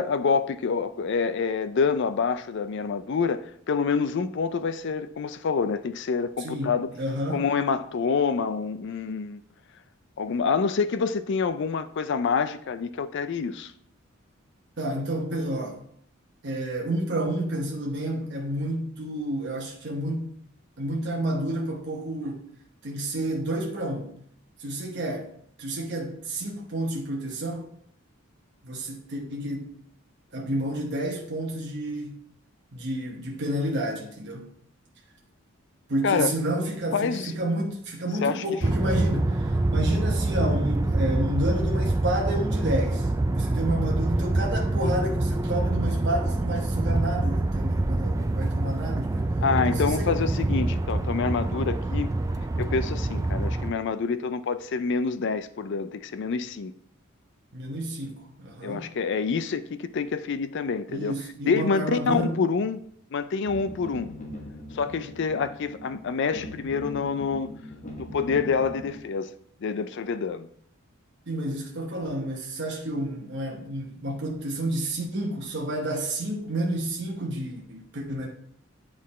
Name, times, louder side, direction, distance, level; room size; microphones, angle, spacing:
voice 1, 0.0-6.9 7.3-9.4 10.2-13.7 36.0-36.3 36.9-37.3 38.2-38.4 49.4-52.1 52.6-56.7 58.6-61.1 61.5-62.8 63.1-64.1 64.7-67.5 68.0-69.3 69.6-70.5, left 5 dB, 55° left, 0.4 m, -27 dB
voice 2, 6.4-7.4 14.8-15.8 16.4-20.3 20.8-22.5 22.8-24.2 24.6-25.3 25.6-27.6 28.6-29.7 30.3-32.2 32.7-34.5 35.9-49.3 49.7-50.1 57.5-58.9 60.9-62.4 71.3-78.3, right 1 dB, 55° right, 1.1 m, -30 dB
sound 1, 38.6-53.7, right 2 dB, 15° right, 0.3 m, -26 dB
sound 2, 63.5-69.0, left 1 dB, 35° left, 1.1 m, -41 dB
8.6 x 3.8 x 4.2 m
head